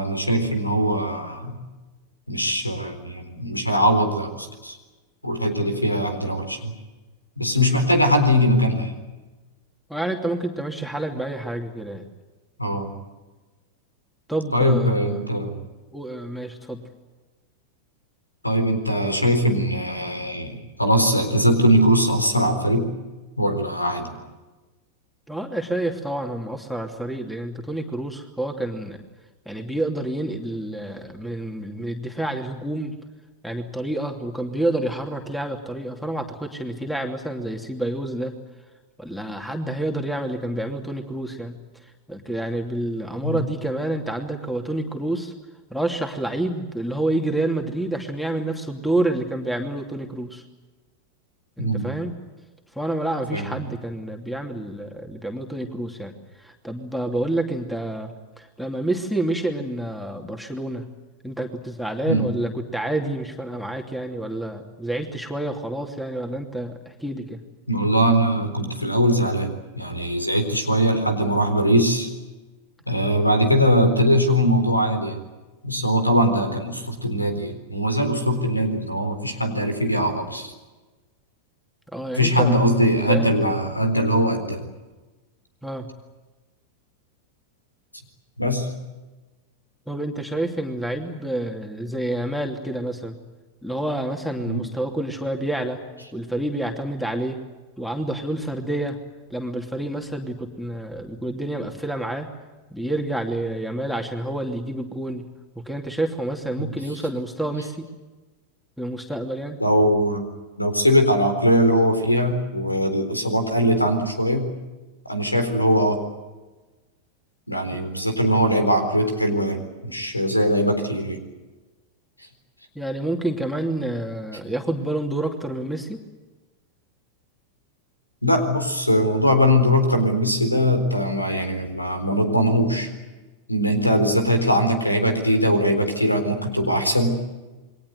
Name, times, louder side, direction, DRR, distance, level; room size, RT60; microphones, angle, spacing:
voice 1, 0.0-1.6 2.3-4.8 5.2-6.7 7.4-8.9 12.6-12.9 14.5-15.5 18.4-22.9 23.4-24.2 43.2-43.4 51.6-51.9 53.3-53.4 62.1-62.3 67.7-72.1 72.9-75.2 75.6-80.5 82.2-84.7 88.4-88.7 94.5-94.6 106.6-106.7 109.6-110.3 110.6-114.5 115.1-116.0 117.5-121.2 128.2-132.9 133.5-137.2, equal, 85° left, 9 dB, 4.0 m, -21 dB
voice 2, 9.9-12.1 14.3-15.3 15.9-16.8 25.3-29.0 29.5-32.9 33.4-38.3 39.0-41.6 41.8-45.3 45.7-50.4 51.6-52.1 52.7-56.1 56.4-60.9 61.2-67.4 81.9-83.5 85.6-85.9 89.9-93.2 93.6-95.8 96.1-97.4 97.8-99.0 99.3-102.3 102.7-105.2 105.6-107.8 108.8-109.6 117.7-117.8 122.7-126.0, right 1 dB, ahead, 4 dB, 2.8 m, -28 dB
29.0 x 22.5 x 8.0 m, 1.2 s
figure-of-eight pair, 90°, 0 cm